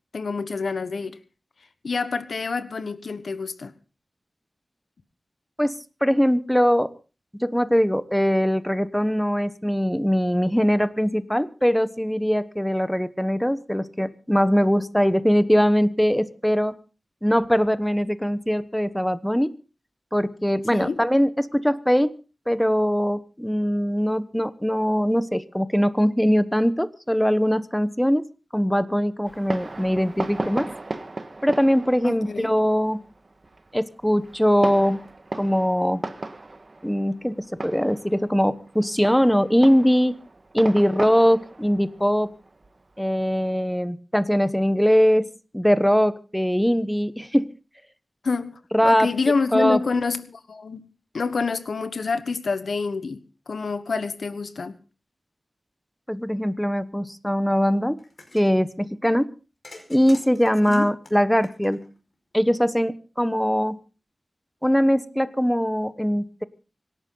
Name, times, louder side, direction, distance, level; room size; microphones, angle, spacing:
voice 1, 0.1-1.2 1.8-3.7 20.7-21.0 32.0-32.6 48.2-50.9 51.1-54.8 60.7-60.9, left 4 dB, 85° left, 1.2 m, -27 dB
voice 2, 5.6-6.9 7.4-16.8 17.2-19.5 20.1-22.1 22.5-28.3 28.5-30.7 31.4-33.0 33.7-35.0 35.4-36.0 36.8-40.2 40.5-42.3 43.0-45.3 45.5-47.5 48.7-49.1 49.5-49.8 56.1-58.0 58.3-59.3 59.9-61.8 62.3-63.8 64.6-66.4, equal, 5° left, 1.1 m, -21 dB
Fireworks, 29.3-43.4, right 2 dB, 45° right, 1.6 m, -36 dB
sound 1, 58.0-58.5 59.6-62.1, left 2 dB, 60° left, 5.2 m, -46 dB
25.5 x 11.5 x 3.9 m
wide cardioid pair, 70°, 0 cm